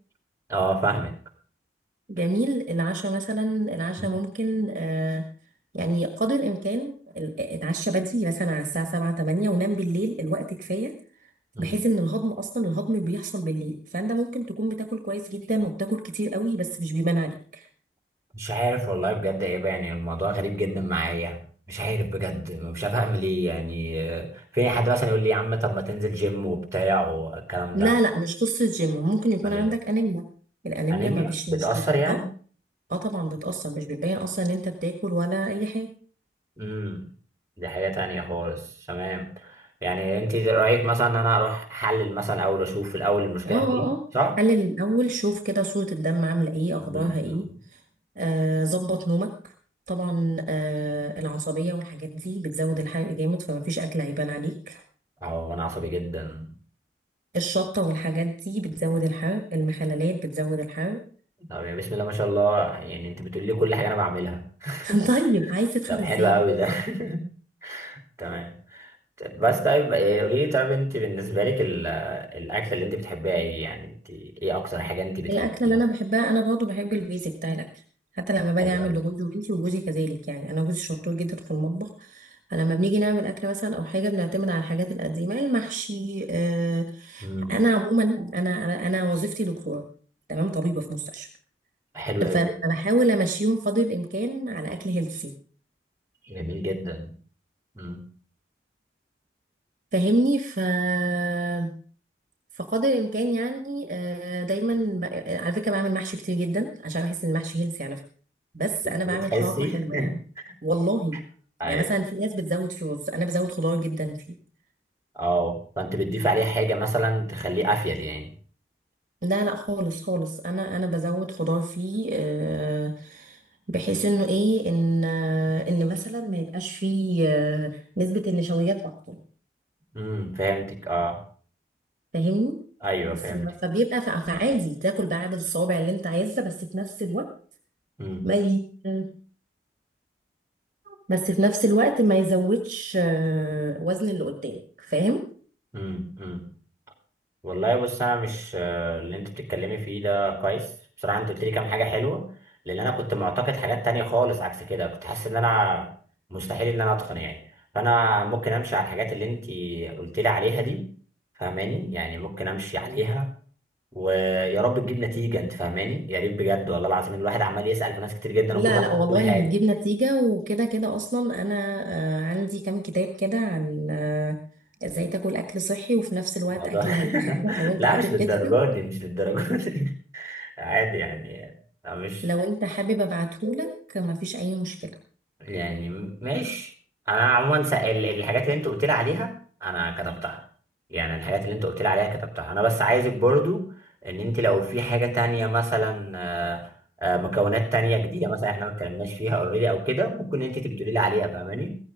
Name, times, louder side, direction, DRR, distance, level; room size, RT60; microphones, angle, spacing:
voice 1, 0.5-1.1 4.0-4.1 11.5-11.8 18.3-21.4 21.7-27.9 29.4-29.7 30.9-32.3 36.6-37.0 37.6-38.6 38.9-44.4 46.8-47.5 55.2-56.5 61.5-65.0 65.4-65.5 65.9-67.2 67.6-68.9 69.2-75.8 78.6-79.0 87.2-87.6 91.9-92.5 96.3-97.1 97.7-98.1 108.8-110.1 110.4-110.5 111.6-111.9 115.1-118.3 129.9-131.2 132.8-133.5 138.0-138.3 145.7-146.4 147.4-150.7 151.0-152.2 152.6-155.9 156.3-157.4 157.7-160.9 161.4-163.3 163.9-168.8 169.1-169.5 176.6-181.5 181.8-182.2 185.4-186.7 187.1-189.3 189.6-190.4 190.9-193.7 194.0-196.7 197.0-201.8, right 1 dB, 15° right, 5 dB, 3.1 m, -26 dB
voice 2, 2.1-5.2 5.7-10.9 11.6-17.7 27.7-30.2 30.6-32.2 32.9-35.9 43.5-44.0 44.4-47.4 48.2-49.3 49.9-54.8 57.3-61.0 64.8-66.3 75.3-77.7 78.2-89.9 90.3-91.3 92.2-95.3 99.9-101.7 102.6-108.0 108.5-110.2 110.6-111.2 111.6-114.2 119.2-123.4 123.7-129.2 132.1-132.6 133.1-137.3 138.2-139.1 140.9-145.2 168.5-174.4 174.8-178.6 182.2-184.9, right 1 dB, 45° right, 6 dB, 1.7 m, -26 dB
16.0 x 15.5 x 3.7 m, 0.43 s
head